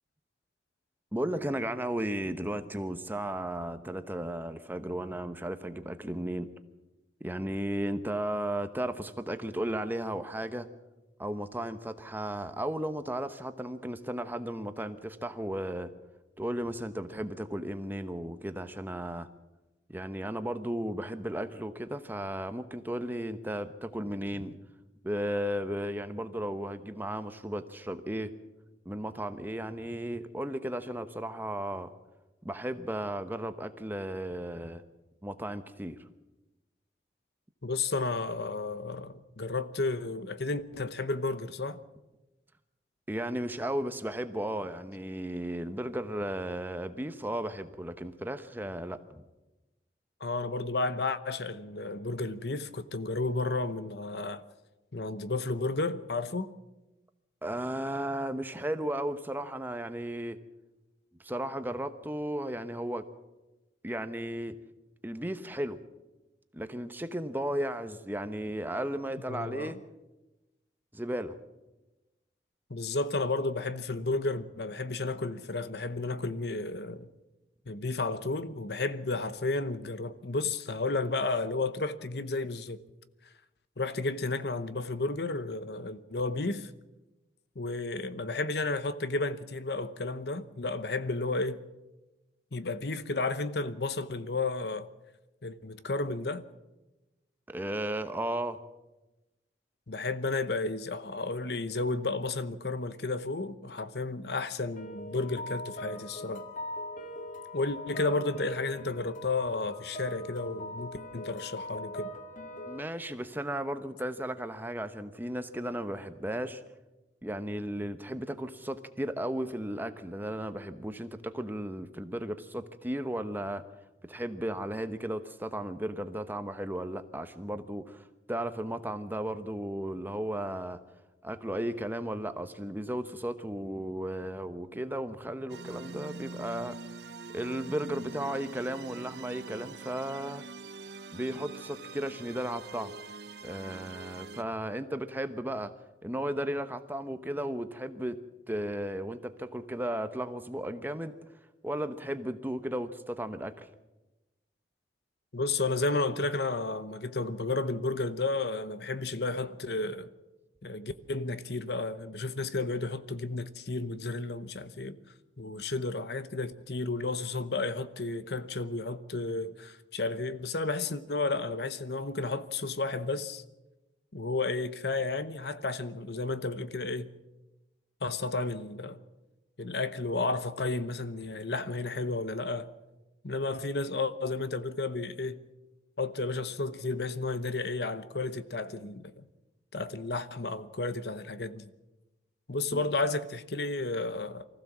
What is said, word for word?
بقول لك انا جعان قوي دلوقتي والساعة تلاتة الفجر وانا مش عارف اجيب اكل منين. يعني انت تعرف وصفات اكل تقول لي عليها او حاجة، او مطاعم فاتحة، او لو ما تعرفش حتى انا ممكن نستنى لحد ما المطاعم تفتح وتقول لي مثلا انت بتحب تاكل ايه منين وكده عشان أ... يعني انا برضو بحب الاكل وكده، فممكن تقول لي انت بتاكل منين. ب... ب... يعني برضو لو هتجيب معاه مشروبات تشرب ايه من مطعم ايه، يعني قول لي كده عشان انا بصراحة بحب اجرب اكل مطاعم كتير. بص انا آه، جربت. اكيد انت بتحب البرجر صح؟ يعني مش قوي بس بحبه، اه يعني البرجر آه، بيف اه بحبه، لكن فراخ آه، لا. اه انا برضو بع- بعشق ال- البرجر البيف. كنت مجربه بره من آه، من عند بافلو برجر، عارفه؟ آه مش حلو قوي بصراحة، انا يعني بصراحة جربته، يعني هو يعني البيف حلو لكن التشيكن ضايع، يعني اقل ما يتقال عليه آه، زبالة. بالظبط. انا برضو بحب في البرجر، ما بحبش انا اكل الفراخ، بحب ان انا اكل مي- آه، بيف على طول. وبحب حرفيا جربت. بص هقول لك بقى، اللي هو تروح تجيب زي بالظبط. رحت جبت هناك من عند بافلو برجر آه، اللي هو بيف. وما بحبش انا احط جبن كتير بقى والكلام ده، لا بحب اللي هو ايه، يبقى بيف كده. عارف انت البصل اللي هو المتكرمل ده؟ اه آه. بحب انا يبقى يز... اقول لي يزود بقى بصل مكرمل كده فوق، حرفيا احسن برجر كلته في حياتي الصراحه. قول لي كده برضو، انت ايه الحاجات اللي انت جربتها في الشارع كده وممكن انت ترشحها لي كده؟ ماشي، بس انا برضو كنت عايز اسالك على حاجه، عشان في ناس كده انا ما بحبهاش، يعني اللي بتحب تاكل صوصات كتير قوي في الاكل ده انا ما بحبوش. انت بتاكل في البرجر صوصات كتير ولا بتحب على هادي كده وتستطعم البرجر ده طعمه حلو ولا لا؟ عشان برضو تعرف المطعم ده برضو اللي هو اكله اي كلام ولا لا، اصل اللي بيزود صوصات و- وكده ومخلل والكلام ده بيبقى البرجر بتاعه اي كلام واللحمه اي كلام، ف بيحط صوصات كتير عشان يداري على الطعم. آه فانت بتحب بقى ان هو يداري لك على الطعم وكده، وتحب ت... وانت بتاكل كده تلغوص بقك جامد، ولا بتحب تدوق كده وتستطعم الاكل؟ بص انا زي ما انا قلت لك، انا لما جيت بجرب البرجر ده ما بحبش اللي هو يحط آه، جبنه كتير بقى. بشوف ناس كده بيقعدوا يحطوا جبنه كتير، موتزاريلا ومش عارف ايه وشيدر وحاجات كده كتير، واللي هو صوصات بقى يحط كاتشب ويحط آه، مش عارف ايه. بس انا بحس ان هو لا، انا بحس ان هو ممكن احط صوص واحد بس وهو ايه كفايه يعني، حتى عشان زي ما انت بتقول كده ايه، استطعم ال- الاكل واعرف اقيم مثلا هي اللحمه هنا حلوه ولا لا. انما في ناس اه زي ما انت بتقول كده بي ايه، حط يا باشا صوصات كتير بحيث ان هو يداري ايه على الكواليتي بتاعت ال... بتاعت اللحمه او الكواليتي بتاعت الحاجات دي. بص برضو عايزك تحكي لي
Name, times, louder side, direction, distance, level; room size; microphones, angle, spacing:
voice 1, 1.1-6.5 7.2-10.7 11.2-15.9 16.4-19.3 19.9-24.6 25.0-28.3 28.8-31.9 32.4-34.8 35.2-36.0 43.1-49.2 57.4-60.4 61.2-63.0 63.8-64.5 65.0-65.8 66.5-69.8 70.9-71.3 97.5-98.6 112.7-116.6 117.2-123.6 124.1-130.8 131.2-136.7 137.3-140.4 141.1-142.9 143.4-145.7 146.0-148.2 148.5-151.1 151.6-153.7 192.7-192.8, right 1 dB, 10° right, 0.9 m, -35 dB
voice 2, 37.6-41.8 50.2-54.4 54.9-56.5 69.3-69.8 72.7-77.1 77.7-82.8 83.8-86.7 87.6-91.6 92.5-94.9 95.4-96.4 99.9-106.4 107.5-112.1 155.3-160.1 160.6-165.0 165.4-173.4 174.1-177.1 178.0-179.0 179.6-182.7 183.2-185.4 186.0-189.3 189.7-191.7 192.5-194.4, left 3 dB, 65° left, 0.9 m, -32 dB
sound 1, 104.8-112.8, left 1 dB, 45° left, 1.9 m, -41 dB
sound 2, 135.5-144.4, right 3 dB, 70° right, 0.8 m, -44 dB
24.0 x 15.5 x 7.4 m
head